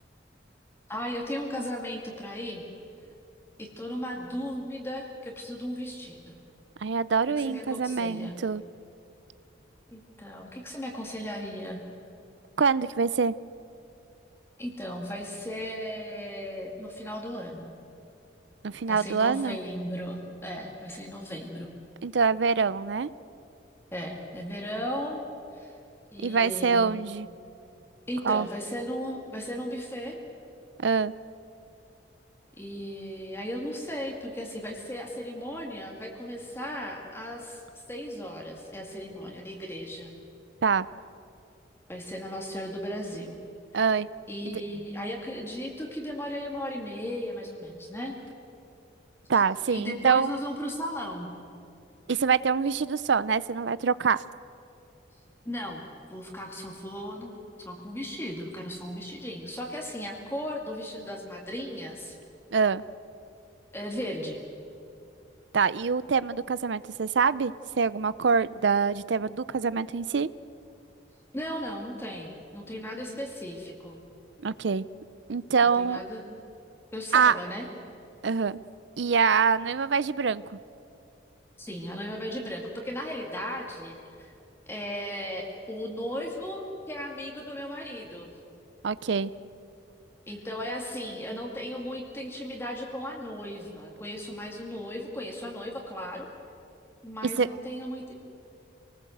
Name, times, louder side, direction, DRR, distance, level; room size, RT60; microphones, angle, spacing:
voice 1, 0.9-2.6 3.6-6.4 7.4-8.4 9.9-11.8 14.6-17.7 18.9-21.7 23.9-25.2 25.5-25.7 26.1-27.0 28.1-30.2 32.6-40.1 41.9-43.4 44.3-48.2 49.7-51.3 55.5-55.8 56.1-62.2 63.7-64.4 71.3-74.0 75.7-76.3 76.9-77.7 81.6-84.3 84.7-88.3 90.3-96.3 97.0-98.1, equal, 15° left, -1 dB, 2.2 m, -36 dB
voice 2, 6.8-8.6 12.6-13.3 18.6-19.6 22.0-23.1 26.2-27.3 28.2-28.5 30.8-31.1 40.6-40.9 43.7-44.1 49.3-50.3 52.1-54.2 62.5-62.8 65.5-70.3 74.4-74.8 75.3-76.0 77.1-77.3 78.2-78.6 79.0-80.4 88.8-89.3 97.4-97.5, right 5 dB, 70° right, 17 dB, 0.5 m, -25 dB
27.5 x 19.5 x 8.0 m, 2.7 s
head